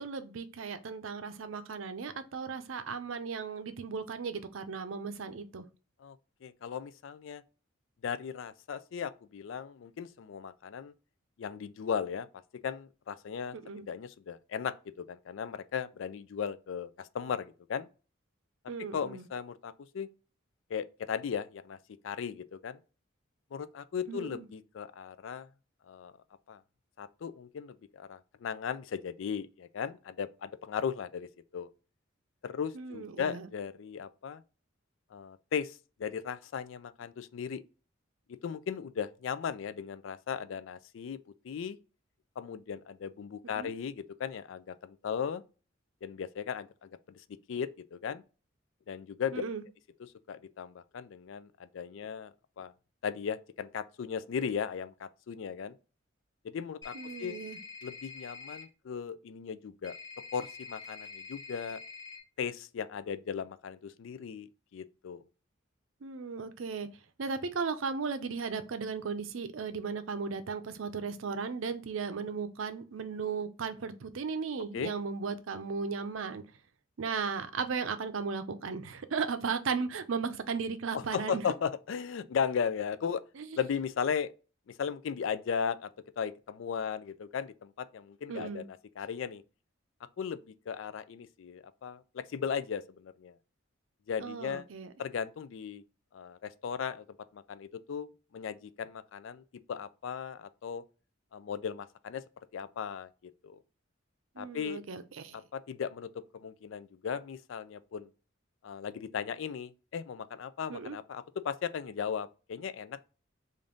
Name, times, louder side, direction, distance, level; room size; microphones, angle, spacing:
voice 1, 0.0-5.7 13.5-13.8 18.7-19.3 24.1-24.5 32.7-33.5 43.5-43.7 49.3-49.6 56.9-57.6 66.0-66.9 67.2-76.4 77.0-81.5 83.4-83.5 88.3-88.7 94.2-94.9 104.4-105.5 110.7-111.0, right 5 dB, 80° right, 0.5 m, -36 dB
voice 2, 6.4-7.4 8.0-10.9 11.4-12.3 12.6-13.5 13.9-17.9 18.9-20.1 20.7-21.8 22.0-22.8 23.5-25.5 25.9-26.1 26.5-26.6 27.0-31.3 31.5-31.7 32.4-34.4 35.1-37.6 38.3-41.2 41.4-41.8 42.4-45.4 46.0-47.2 47.5-48.2 48.9-49.4 50.3-52.3 52.6-52.7 53.0-55.7 56.4-57.4 57.8-60.0 60.3-61.8 62.4-65.2 74.7-74.9 81.1-83.2 83.6-84.3 84.7-85.9 86.2-89.4 90.2-93.3 94.1-94.7 95.0-95.8 96.1-97.0 97.3-99.4 99.7-100.8 101.3-102.2 102.5-103.1 103.4-103.6 104.4-104.8 105.5-108.1 108.6-113.0, left 7 dB, 70° left, 0.4 m, -37 dB
sound 1, 56.8-58.6 59.8-62.2, left 4 dB, 20° left, 0.8 m, -46 dB
3.5 x 2.5 x 3.7 m
head